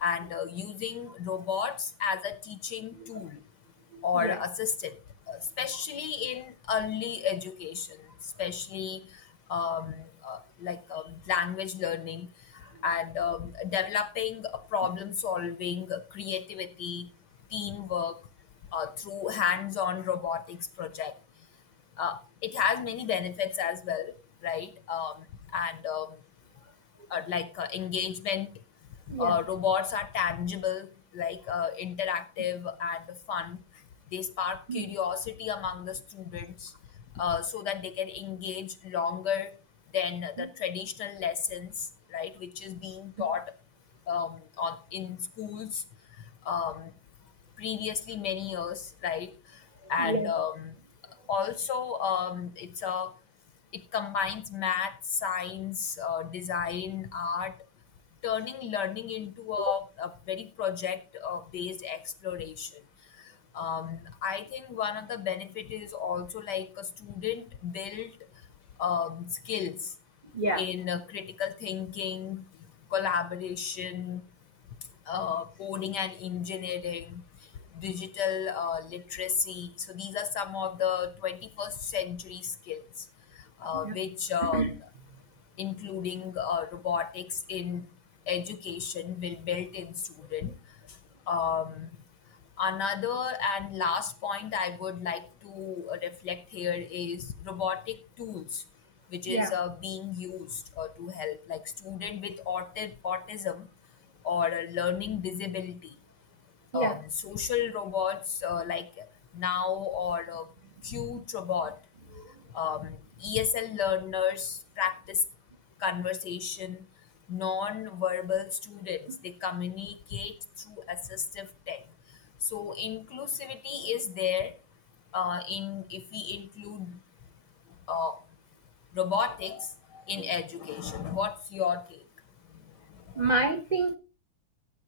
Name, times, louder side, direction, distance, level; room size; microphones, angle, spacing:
voice 1, 0.0-3.4 4.0-5.0 5.3-7.9 8.4-9.0 9.5-12.3 12.8-17.1 17.5-18.2 18.7-21.1 22.0-24.1 24.4-25.2 25.5-26.1 27.1-28.5 29.2-30.9 31.1-33.0 33.3-33.6 34.1-36.7 37.2-39.5 39.9-41.9 42.1-43.5 44.1-45.8 46.5-46.9 47.6-49.3 49.9-50.7 51.3-53.1 53.9-54.9 55.2-57.5 58.2-62.7 63.5-68.1 68.8-69.8 70.6-72.4 72.9-74.2 75.1-77.2 77.8-82.8 83.6-84.7 85.6-87.8 88.3-89.9 90.3-90.5 91.3-91.9 92.6-98.6 99.1-100.5 100.8-103.7 104.2-105.8 106.7-107.0 107.2-109.0 109.3-110.5 110.8-111.8 112.5-115.2 115.8-116.8 117.3-120.3 120.9-121.8 122.5-124.5 125.1-127.0 127.9-128.2 128.9-129.7 130.1-131.8, left 7 dB, 70° left, 1.0 m, -32 dB
voice 2, 3.9-4.4 12.5-12.8 29.1-29.3 34.7-34.8 40.4-40.5 49.8-50.3 59.6-59.8 70.3-70.6 83.7-83.9 84.4-84.7 99.3-99.5 106.7-107.0 112.1-112.4 133.1-133.9, right 2 dB, 70° right, 0.4 m, -29 dB
17.5 x 8.4 x 2.8 m
omnidirectional pair, 2.4 m